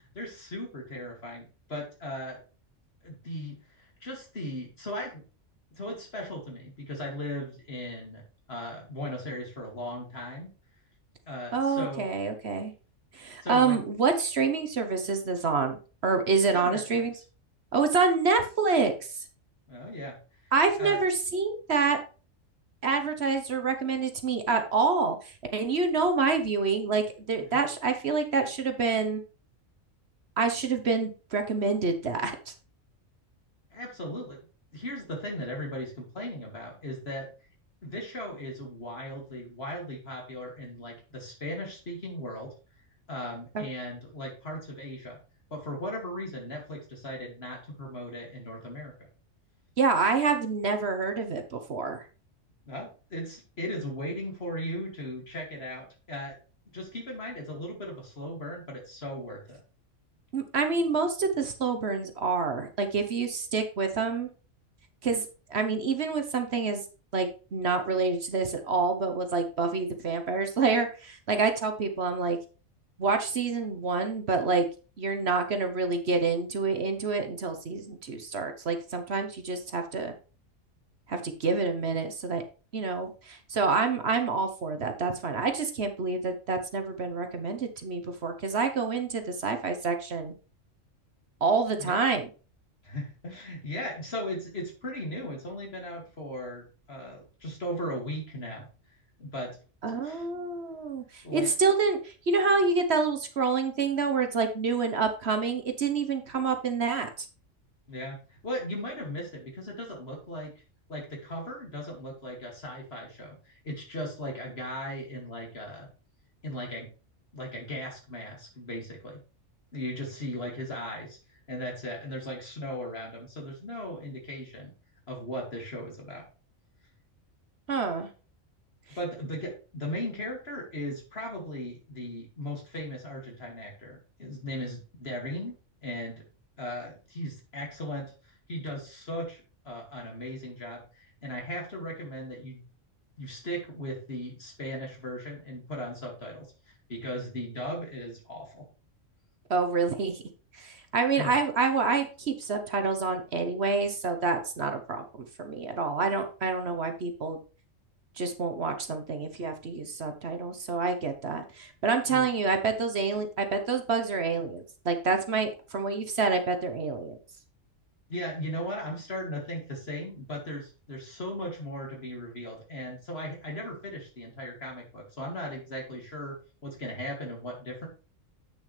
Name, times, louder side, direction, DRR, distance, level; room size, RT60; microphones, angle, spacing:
voice 1, 0.1-2.4 3.0-5.2 5.7-8.2 8.5-10.5 11.3-12.1 13.4-13.8 16.4-17.0 19.7-20.2 20.8-21.0 27.5-27.6 33.7-34.4 34.7-37.3 37.8-42.5 43.1-45.2 45.5-48.9 52.7-56.4 56.7-59.6 91.8-92.0 92.8-98.7 99.2-99.6 99.9-100.3 101.2-101.5 107.9-108.2 108.4-110.5 110.9-115.9 116.4-116.9 117.3-119.2 119.7-121.2 121.5-124.7 125.1-126.2 128.9-135.5 135.8-136.2 136.6-142.6 143.2-148.7 151.2-151.3 162.1-162.2 168.1-177.9, equal, 50° left, 0 dB, 2.8 m, -37 dB
voice 2, 11.5-12.7 13.1-17.1 17.7-19.1 20.5-22.0 22.8-29.2 30.4-32.5 43.5-43.6 49.8-52.0 60.3-64.3 65.0-66.8 67.1-72.4 73.0-74.7 75.0-80.1 81.1-82.4 82.7-90.3 91.4-92.3 99.8-107.3 127.7-128.1 149.5-150.2 150.6-155.0 155.4-157.4 158.2-167.2, right 4 dB, 55° right, 7 dB, 1.3 m, -27 dB
8.3 x 6.8 x 3.3 m, 0.34 s
omnidirectional pair, 1.3 m